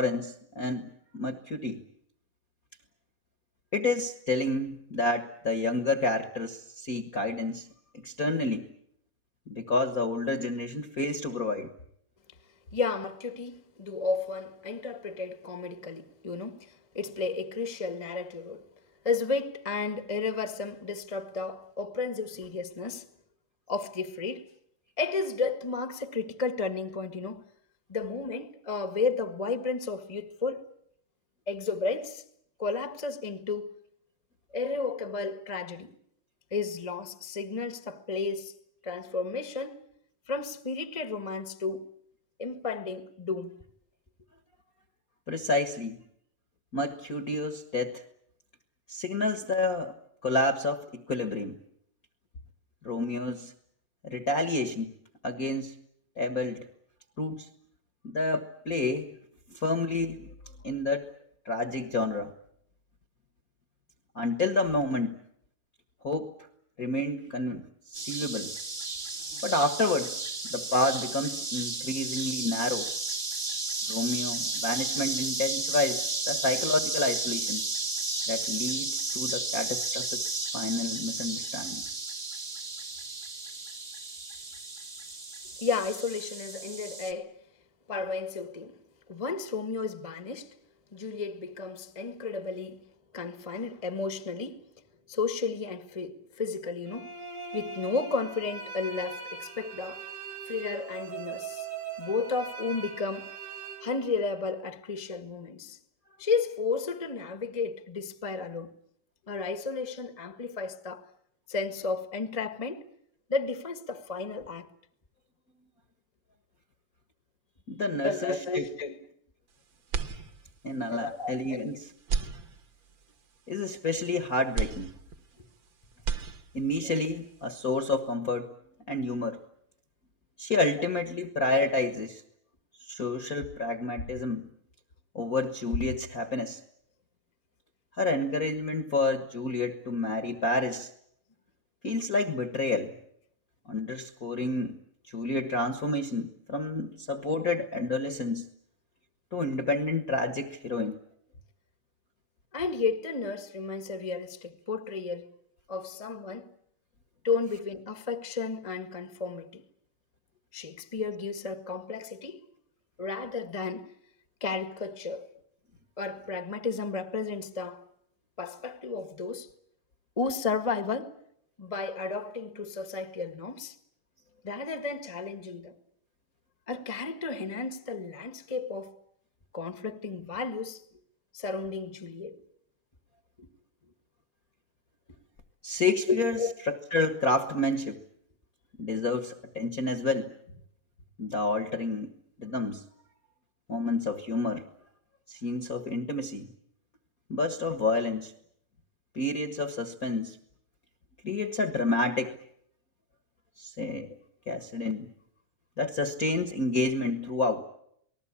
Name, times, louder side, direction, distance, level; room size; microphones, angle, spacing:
voice 1, 0.0-1.8 3.7-7.7 7.9-8.7 9.5-11.7 45.3-46.0 46.7-48.0 48.9-49.9 50.2-51.6 52.8-53.5 54.0-54.9 55.2-55.7 56.2-56.7 57.2-57.5 58.0-59.2 59.5-60.3 60.6-61.1 61.4-62.3 64.1-65.2 66.0-66.3 66.8-68.5 69.4-70.2 70.5-72.9 73.9-77.6 78.3-80.2 80.5-81.8 117.7-118.7 120.6-121.9 123.5-124.9 126.5-128.5 128.9-129.4 130.4-132.2 132.9-134.5 135.1-136.6 138.0-140.9 141.8-142.9 143.7-144.8 145.1-148.5 149.3-151.0 185.6-186.4 186.6-188.0 188.8-190.3 191.2-192.1 192.4-192.8 193.7-194.6 195.3-196.5 197.3-198.3 199.1-200.4 201.2-202.4 203.6-204.1 204.5-205.1 205.8-207.6, left 2 dB, 55° left, 1.0 m, -29 dB
voice 2, 12.7-18.7 19.0-23.1 23.7-24.5 25.0-27.5 27.9-30.7 31.5-32.2 32.6-33.8 34.5-35.9 36.5-38.5 38.8-39.9 40.3-41.9 42.4-43.5 85.6-87.4 87.9-88.8 89.1-90.5 90.9-92.8 93.1-94.7 95.1-97.1 97.5-100.1 100.5-101.7 102.0-103.3 103.8-105.8 106.2-108.7 109.3-111.1 111.5-112.8 113.3-114.7 117.9-119.0 120.9-121.6 152.5-155.3 155.7-156.5 157.2-159.6 160.5-162.4 163.0-163.9 164.4-165.3 166.0-167.8 168.4-169.5 170.2-171.1 171.6-173.8 174.4-175.7 176.7-178.9 179.5-180.8 181.3-182.4 183.4-183.5 186.1-186.5, left 4 dB, 35° left, 0.5 m, -33 dB
sound 1, 67.9-87.1, right 3 dB, 35° right, 0.7 m, -33 dB
sound 2, 96.9-104.6, right 5 dB, 70° right, 3.6 m, -41 dB
sound 3, 119.9-120.8 121.2-121.3 122.0-123.0 124.5-125.6 125.9-126.9, right 5 dB, 55° right, 1.4 m, -33 dB
28.5 x 19.5 x 8.5 m
omnidirectional pair, 3.7 m